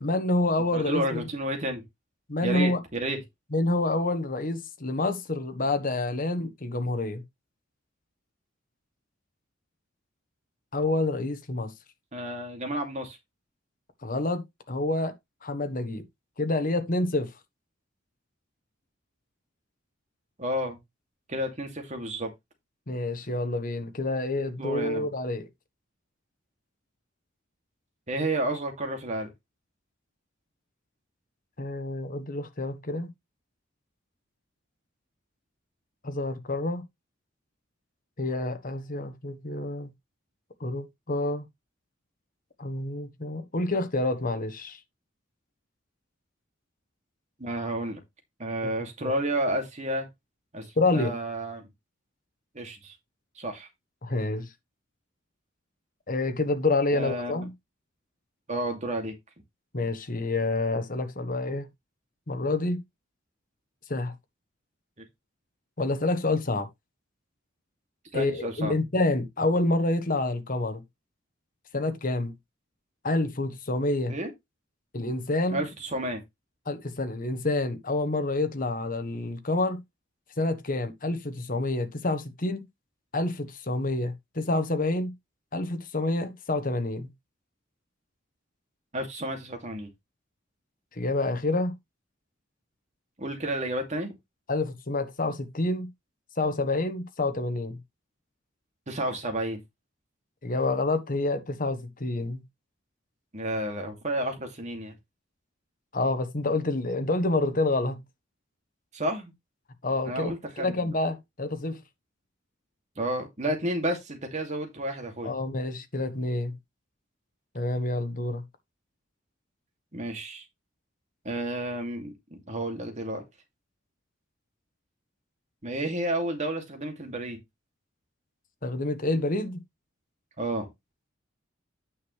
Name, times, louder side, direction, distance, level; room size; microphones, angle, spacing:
voice 1, 0.0-1.3 2.3-2.8 3.5-7.2 10.7-11.7 14.0-15.1 15.4-16.0 16.4-17.3 22.9-25.5 31.6-33.1 36.0-36.8 38.2-39.9 40.6-41.4 42.6-44.8 48.6-48.7 49.0-49.1 50.8-51.1 54.0-54.5 56.1-57.5 59.7-61.7 62.3-62.8 63.9-64.1 65.8-66.7 68.1-70.8 71.7-72.3 73.0-74.1 74.9-75.6 76.7-79.8 80.4-82.6 83.1-85.1 85.5-87.1 90.9-91.7 94.5-95.9 96.4-97.8 100.4-102.4 105.9-108.0 109.8-111.8 115.2-116.5 117.5-118.4 128.6-129.6, left 2 dB, 45° left, 1.3 m, -28 dB
voice 2, 0.6-1.8 2.4-3.2 12.1-13.2 20.4-20.8 21.3-22.3 24.6-25.1 28.1-29.3 47.4-48.0 48.4-50.1 50.5-50.7 50.9-51.7 52.5-52.9 53.4-53.7 56.9-57.5 58.5-59.1 65.0-65.1 68.1-68.7 74.1-74.3 75.5-76.2 88.9-89.9 93.2-94.1 98.9-99.6 103.3-105.0 108.9-109.3 110.1-111.0 113.0-115.3 119.9-120.4 121.2-123.2 125.6-127.4 130.4-130.7, right 1 dB, 35° right, 2.5 m, -31 dB
9.4 x 6.4 x 3.3 m
head